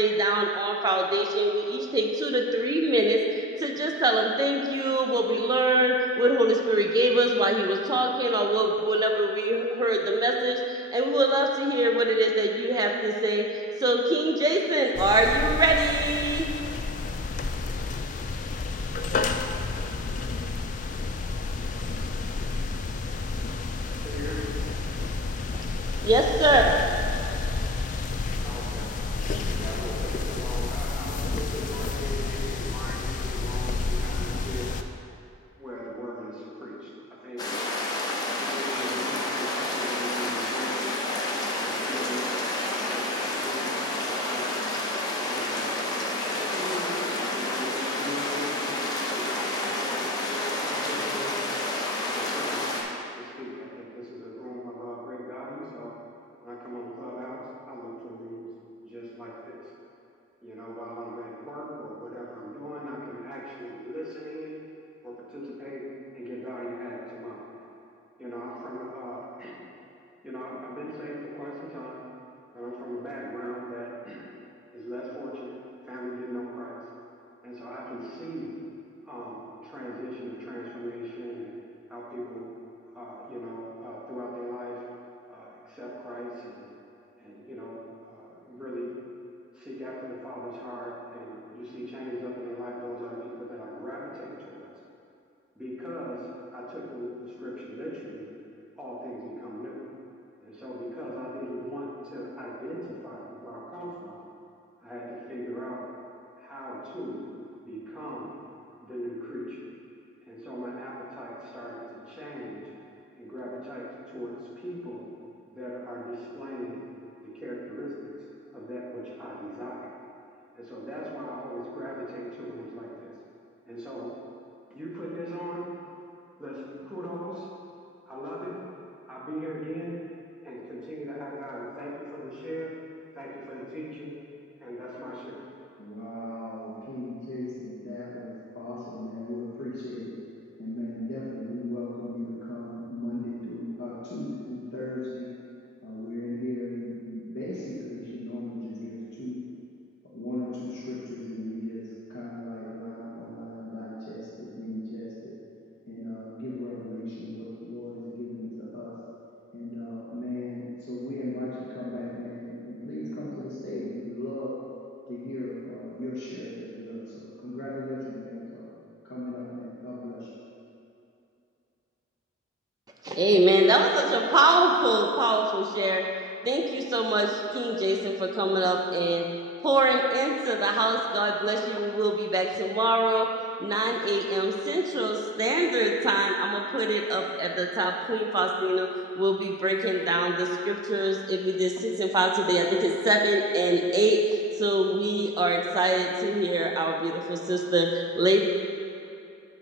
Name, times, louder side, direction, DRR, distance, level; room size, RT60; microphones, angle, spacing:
voice 1, 0.0-16.5 25.5-25.6 26.0-26.8 173.0-176.0 176.4-179.3 179.6-183.3 183.6-188.9 189.2-194.2 194.6-198.4, right 1 dB, 20° right, 2 dB, 0.5 m, -24 dB
sound 1, 14.9-34.8, left 3 dB, 40° left, 0.3 m, -30 dB
voice 2, 24.0-24.5 28.4-28.9 29.5-34.7 35.6-37.4 38.3-40.9 41.3-42.3 42.8-43.7 44.0-44.6 45.2-45.8 46.3-51.3 52.0-52.8 53.1-55.9 56.4-58.5 58.8-59.7 60.4-64.6 65.0-65.9 66.1-67.6 68.2-69.6 70.2-72.0 72.5-74.3 74.7-75.6 75.8-76.8 77.4-78.5 79.0-81.5 81.9-82.5 82.8-84.9 85.3-86.7 87.2-87.7 88.0-89.0 89.5-94.7 95.5-98.3 98.8-99.8 100.4-104.2 104.8-105.9 106.4-107.2 107.6-108.3 108.8-109.6 110.2-112.7 113.2-115.1 115.5-116.8 117.2-118.1 118.5-119.9 120.5-123.1 123.7-124.1 124.7-125.7 126.4-127.5 128.0-128.6 129.0-130.0 130.4-132.7 133.1-134.1 134.6-135.4, equal, 5° right, -7 dB, 1.5 m, -39 dB
sound 2, 37.4-52.8, left 1 dB, 20° left, 0.8 m, -29 dB
voice 3, 135.8-140.1 140.6-145.3 145.8-149.4 150.1-155.3 155.9-158.9 159.5-164.5 165.1-168.7 169.0-170.3, left 1 dB, 65° left, -10 dB, 1.3 m, -37 dB
8.4 x 6.2 x 4.1 m, 2.6 s
head